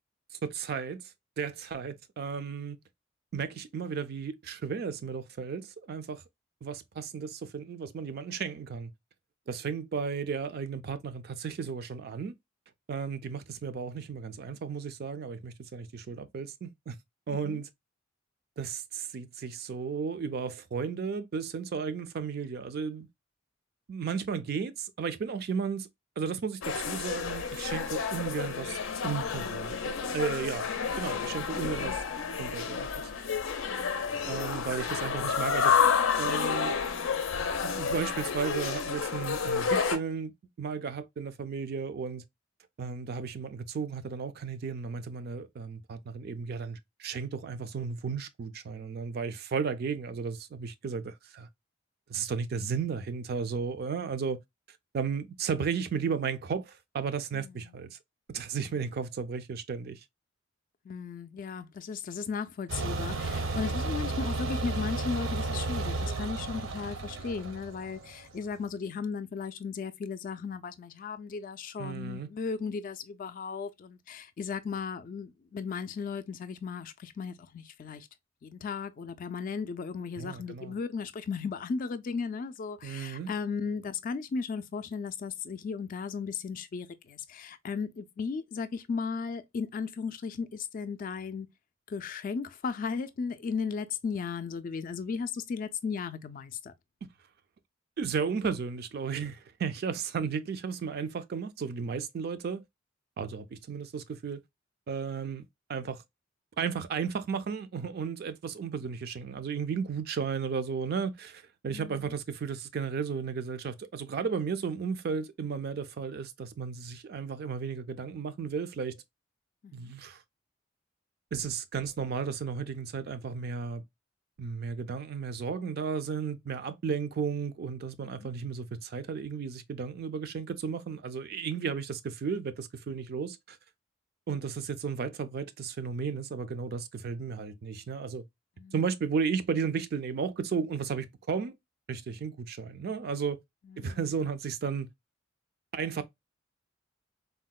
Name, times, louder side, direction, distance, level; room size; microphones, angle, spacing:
voice 1, 0.4-1.0 1.4-2.8 3.3-6.2 6.6-8.9 9.5-12.3 12.9-17.0 17.3-17.7 18.6-23.1 23.9-25.9 26.2-28.8 29.0-30.7 31.0-32.0 32.4-33.1 34.3-35.7 36.2-36.8 37.6-42.2 42.8-51.5 52.1-54.4 54.9-58.0 58.3-60.0 71.8-72.3 80.2-80.7 82.8-83.3 98.0-102.6 103.2-104.4 104.9-105.4 105.7-106.0 106.6-119.0 119.7-120.2 121.3-123.8 124.4-133.6 134.3-138.2 138.7-141.5 141.9-143.4 143.8-144.9 145.7-146.0, right 6 dB, 50° right, 0.3 m, -34 dB
voice 2, 17.3-17.6 31.8-32.0 33.7-34.7 57.3-57.7 58.5-58.8 60.8-78.1 78.4-91.5 91.9-96.7 111.7-112.1 119.6-119.9 128.0-128.3 138.6-138.7 143.7-144.0, left 5 dB, 45° left, 0.3 m, -36 dB
sound 1, 26.6-40.0, left 6 dB, 90° left, 0.6 m, -30 dB
sound 2, 62.7-68.4, right 2 dB, 85° right, 0.7 m, -33 dB
3.7 x 2.1 x 2.2 m
head